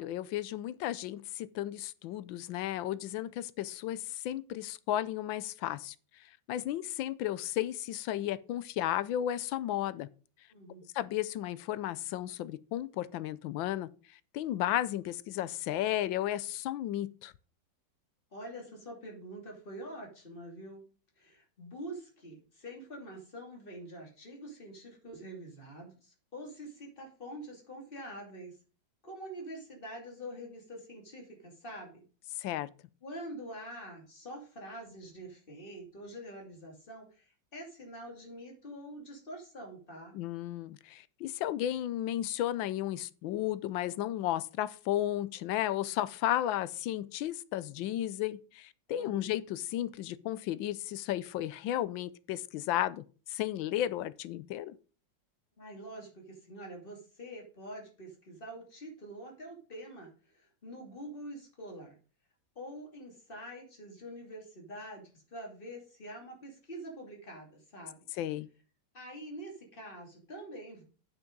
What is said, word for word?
Eu vejo muita gente citando estudos, né, ou dizendo que as pessoas sempre escolhem o mais fácil, mas nem sempre eu sei se isso aí é confiável ou é só moda. Como Uhum. saber se uma informação sobre comportamento humano tem base em pesquisa séria ou é só um mito? Olha, essa sua pergunta foi ótima, viu? Busque se a informação vem de artigos científicos revisados ou se cita fontes confiáveis, como universidades ou revistas científicas, sabe? Certo. Quando há só frases de efeito ou generalização, é sinal de mito ou distorção, tá? Hum. E se alguém menciona aí um estudo, mas não mostra a fonte, né? Ou só fala cientistas dizem, tem um Hum. jeito simples de conferir se isso aí foi realmente pesquisado sem ler o artigo inteiro? Ai, lógico que sim. Olha, você pode pesquisar o título ou até o tema no Google Scholar ou em sites de universidades para ver se há uma pesquisa publicada, sabe? Sei. Aí, nesse caso, também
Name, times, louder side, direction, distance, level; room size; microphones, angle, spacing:
voice 1, 0.0-5.9 6.5-10.1 10.9-13.9 14.3-17.3 32.4-32.7 40.1-53.0 53.3-54.7 68.2-68.5, left 13 dB, 90° left, 1.4 m, -34 dB
voice 2, 10.5-10.8 18.3-20.8 21.2-28.6 29.0-32.0 33.0-40.1 48.9-49.3 55.6-62.0 62.5-68.0 68.9-70.8, right 1 dB, 25° left, 2.9 m, -46 dB
8.9 x 6.0 x 5.2 m
omnidirectional pair, 2.0 m